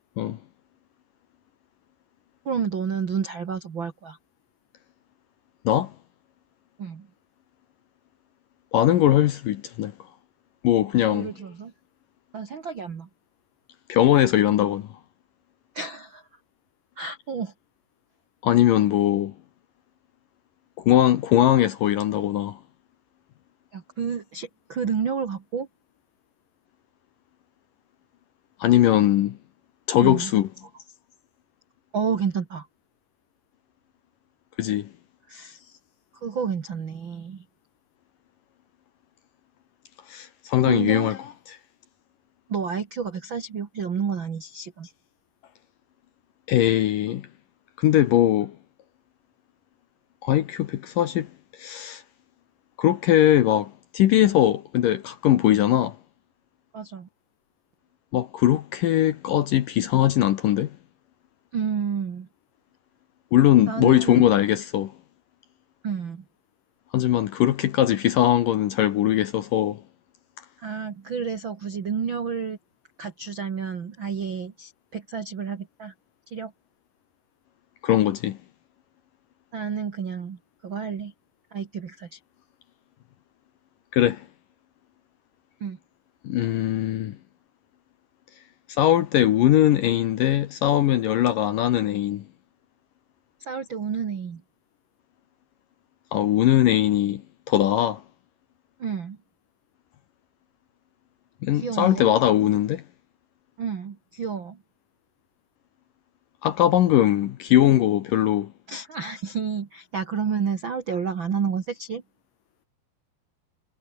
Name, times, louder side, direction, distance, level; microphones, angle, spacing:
voice 1, 2.4-4.2 6.8-7.1 11.1-11.7 12.3-13.1 15.7-16.2 17.0-17.5 23.7-25.7 30.0-30.3 31.9-32.7 35.3-35.6 36.2-37.4 40.6-41.1 42.5-44.9 56.7-57.1 61.5-62.3 63.7-64.3 65.8-66.2 70.6-72.6 73.0-75.9 76.3-76.5 79.5-81.1 81.5-82.2 85.6-85.8 93.4-94.4 98.8-99.2 101.5-102.1 103.6-104.6 108.7-112.0, right 6 dB, 60° right, 1.3 m, -30 dB
voice 2, 8.7-9.9 10.6-11.3 13.9-14.9 18.4-19.3 20.9-22.6 28.6-29.4 29.9-30.5 34.6-34.9 40.1-41.2 41.5-41.6 46.5-47.2 47.8-48.6 50.2-51.3 51.6-52.0 52.8-56.0 58.1-60.7 63.3-64.9 66.9-69.8 77.8-78.4 83.9-84.3 86.2-87.2 88.8-92.2 96.1-97.2 97.5-98.0 101.4-102.8 106.4-108.5, left 12 dB, 70° left, 2.2 m, -20 dB
omnidirectional pair, 5.0 m